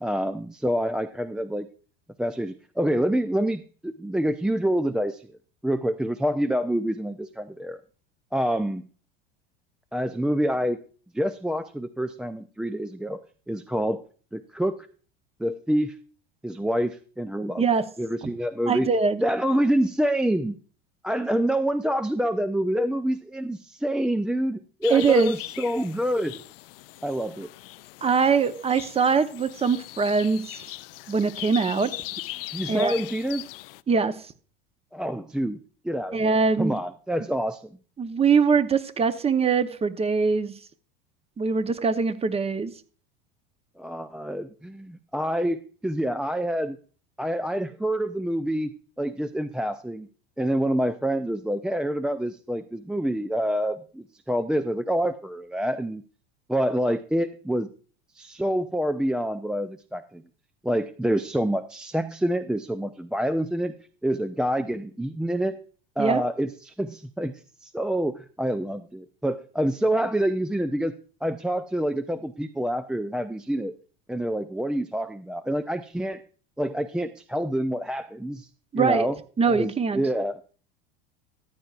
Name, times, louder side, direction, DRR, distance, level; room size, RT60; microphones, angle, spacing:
voice 1, 0.0-1.7 2.2-5.2 5.6-7.8 8.3-8.8 9.9-10.8 11.1-13.2 13.5-14.0 14.3-14.9 15.4-16.0 16.4-17.6 18.0-18.9 19.2-20.6 21.0-26.4 27.0-27.5 32.5-33.5 34.9-35.6 35.8-37.6 43.8-46.8 47.2-50.1 50.4-56.0 56.5-57.7 58.2-60.2 60.6-63.7 64.0-65.6 66.0-67.3 67.6-70.9 71.2-73.7 74.1-76.2 76.6-78.5 78.8-79.2 79.5-80.3, equal, 5° right, 11 dB, 0.3 m, -27 dB
voice 2, 18.7-19.2 24.9-25.4 28.0-30.8 31.1-31.9 32.7-33.0 33.9-34.3 36.1-36.8 38.0-40.5 41.4-42.7 66.0-66.2 78.7-79.1 79.4-80.0, right 5 dB, 20° right, 11 dB, 0.8 m, -23 dB
sound 1, 24.8-33.8, left 19 dB, 75° left, 0.5 m, -40 dB
14.0 x 8.9 x 2.4 m, 0.40 s
hypercardioid pair, 90°, 29 cm